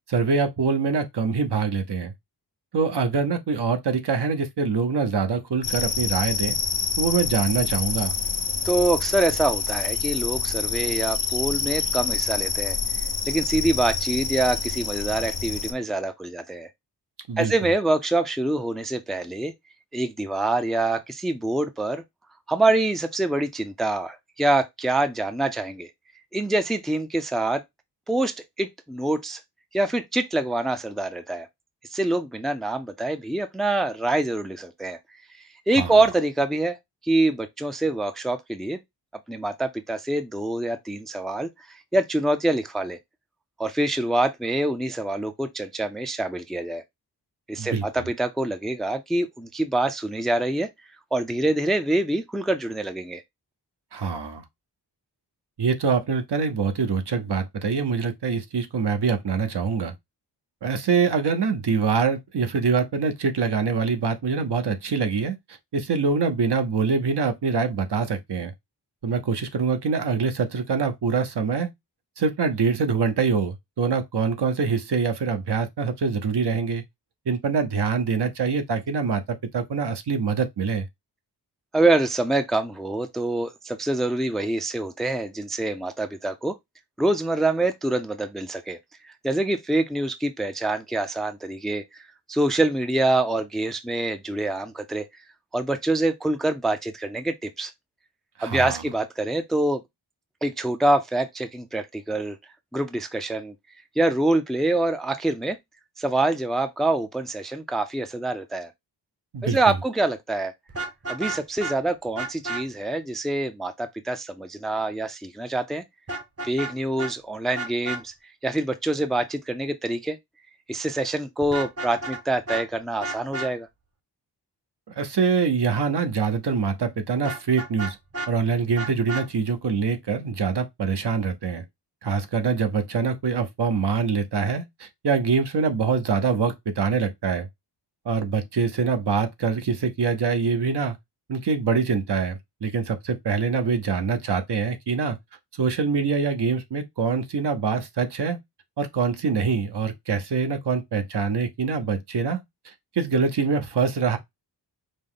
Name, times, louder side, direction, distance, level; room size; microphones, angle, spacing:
voice 1, 0.1-2.1 2.7-6.6 7.0-8.1 17.3-17.5 35.8-36.0 47.6-47.8 53.9-54.4 55.6-59.9 60.6-65.3 65.7-68.5 69.0-71.7 72.2-76.8 77.3-80.9 98.4-98.8 109.3-109.7 125.0-128.0 128.3-131.6 132.0-137.5 138.1-141.0 141.3-145.2 145.6-148.4 148.8-154.2, right 5 dB, 65° right, 0.8 m, -24 dB
Insect in a tree, 5.6-15.7, left 5 dB, 85° left, 0.9 m, -27 dB
voice 2, 8.6-12.8 13.3-16.7 17.4-19.5 19.9-22.0 22.5-25.9 26.3-27.6 28.1-28.3 28.6-29.4 29.7-31.5 31.9-35.0 35.7-36.8 37.0-38.8 39.3-43.0 43.6-46.8 47.5-50.7 51.1-53.2 81.7-86.5 87.0-88.8 89.0-91.8 92.3-95.1 95.5-97.7 98.4-99.8 100.4-102.4 102.7-103.5 104.0-105.6 106.0-108.7 109.4-110.5 111.1-115.8 116.4-118.1 118.4-120.2 120.7-123.7, right 2 dB, ahead, 0.4 m, -25 dB
Vehicle horn car horn honking, 110.7-111.8 112.1-112.6 116.1-116.7 117.0-117.1 117.5-118.0 121.4-122.2 122.5-122.6 123.0-123.5 127.2-128.3 128.7-129.3, right 2 dB, 35° right, 0.8 m, -31 dB
5.1 x 2.1 x 3.7 m
wide cardioid pair, 100°, 43 cm